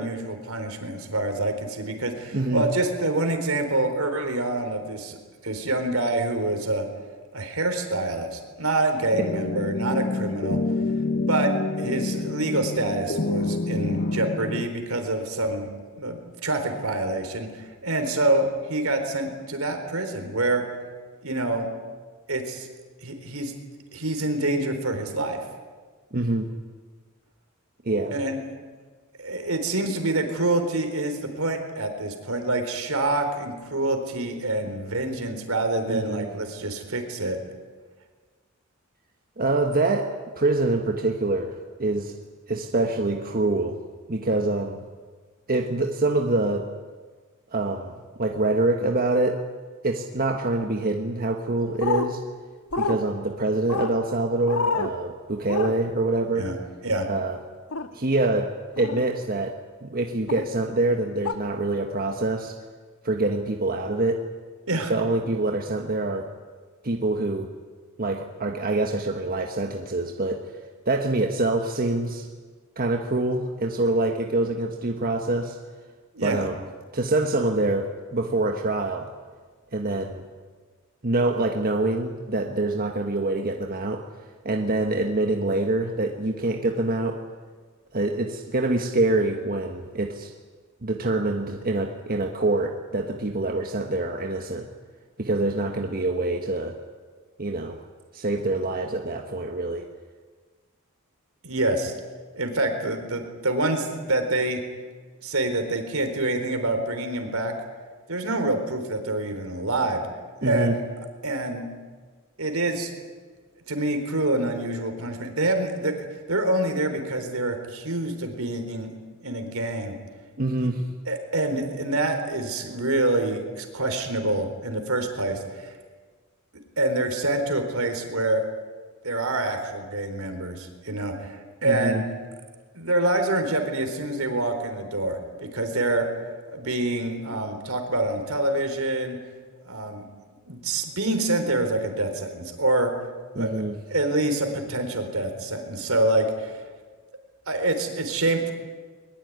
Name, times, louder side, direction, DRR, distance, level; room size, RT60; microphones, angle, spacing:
voice 1, 0.0-5.2 5.4-6.9 7.3-10.6 11.3-11.5 11.8-15.7 16.0-20.6 21.2-21.7 22.3-22.7 23.0-23.5 23.9-25.4 28.1-28.4 29.2-37.4 56.3-56.6 56.8-57.1 64.7-64.9 76.1-76.5 101.4-101.9 102.3-104.6 105.2-107.5 108.1-110.0 110.4-110.8 111.2-111.6 112.4-112.9 113.7-115.9 116.3-118.9 119.2-119.9 121.1-125.7 126.8-128.4 129.0-132.0 132.7-136.1 136.5-139.2 139.6-140.1 140.5-142.9 143.4-143.5 143.9-146.6 147.5-148.5, right 2 dB, 75° right, 6 dB, 4.0 m, -26 dB
voice 2, 2.3-2.6 26.1-26.5 27.8-28.2 35.9-36.3 39.4-41.5 41.8-42.2 42.5-43.8 44.1-44.8 45.5-46.7 47.5-49.4 49.8-52.2 52.8-56.5 57.1-57.4 57.9-58.5 58.8-62.5 63.0-64.2 64.9-66.3 66.8-67.5 68.0-70.4 70.8-72.3 72.8-75.6 76.2-76.6 76.9-79.1 79.7-80.2 81.0-84.0 84.4-87.2 87.9-90.3 90.8-94.7 95.2-96.8 97.4-97.8 98.1-99.8 110.4-110.7 120.4-120.8 131.6-132.0 143.3-143.8, right 2 dB, 45° right, 3 dB, 1.5 m, -25 dB
sound 1, 9.1-14.7, left 2 dB, 50° left, 0.9 m, -27 dB
sound 2, 51.8-52.1 52.7-53.0 53.7-53.9 54.5-54.9 55.5-55.7 57.7-57.9 58.8-59.0 60.3-60.4 61.3-61.4, left 3 dB, 85° left, 1.7 m, -27 dB
21.5 x 21.0 x 9.6 m, 1.5 s
head